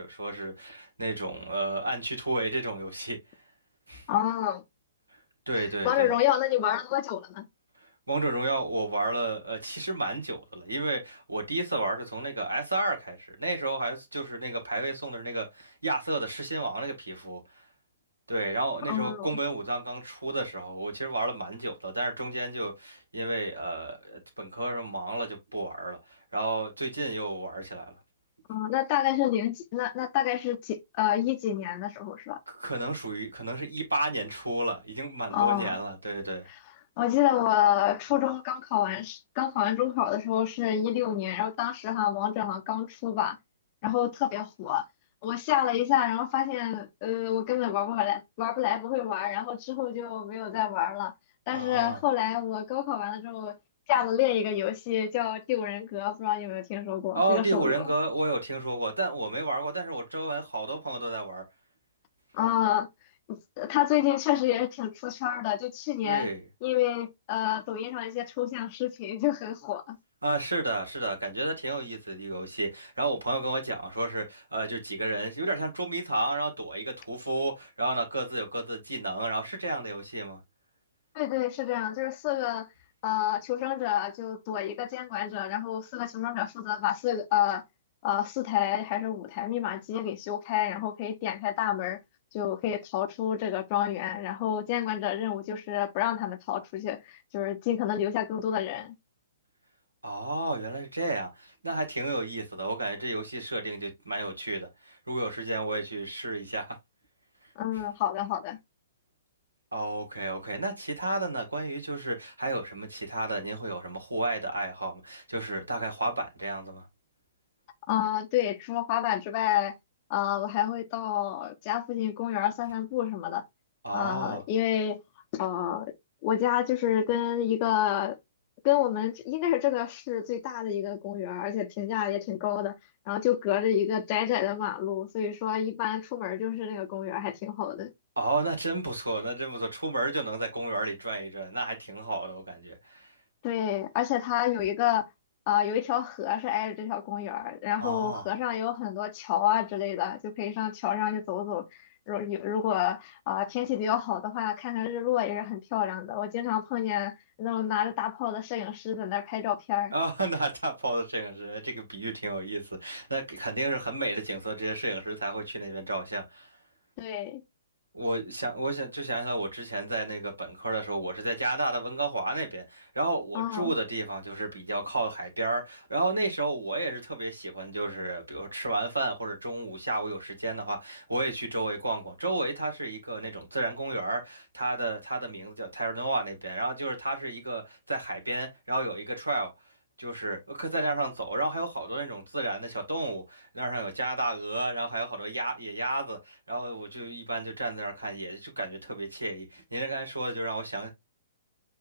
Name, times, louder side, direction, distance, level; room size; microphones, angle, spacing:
voice 1, 0.0-3.2 3.9-4.1 5.5-6.1 7.8-17.4 18.3-27.9 32.5-36.5 51.5-52.0 57.1-61.4 66.0-66.4 70.2-80.4 100.0-106.8 109.7-116.9 123.8-124.4 138.2-143.1 147.8-148.3 159.9-166.5 167.9-189.5 190.0-200.9, right 2 dB, 75° right, 1.9 m, -32 dB
voice 2, 4.1-4.6 5.6-7.4 18.9-19.3 28.5-32.4 35.3-35.8 36.5-36.6 37.0-43.4 43.8-44.8 45.2-51.1 51.5-53.6 53.9-57.9 62.3-62.9 63.3-66.3 66.6-70.0 81.1-82.7 83.0-87.6 88.0-92.0 92.3-98.9 107.6-108.6 117.9-119.8 120.1-123.4 123.9-125.0 125.3-125.9 126.2-128.2 128.6-132.7 133.1-137.9 143.4-145.1 145.5-151.7 152.1-159.9 167.0-167.4 173.3-173.7, left 12 dB, 35° left, 0.8 m, -28 dB
7.7 x 2.7 x 2.4 m
figure-of-eight pair, 120°, 0 cm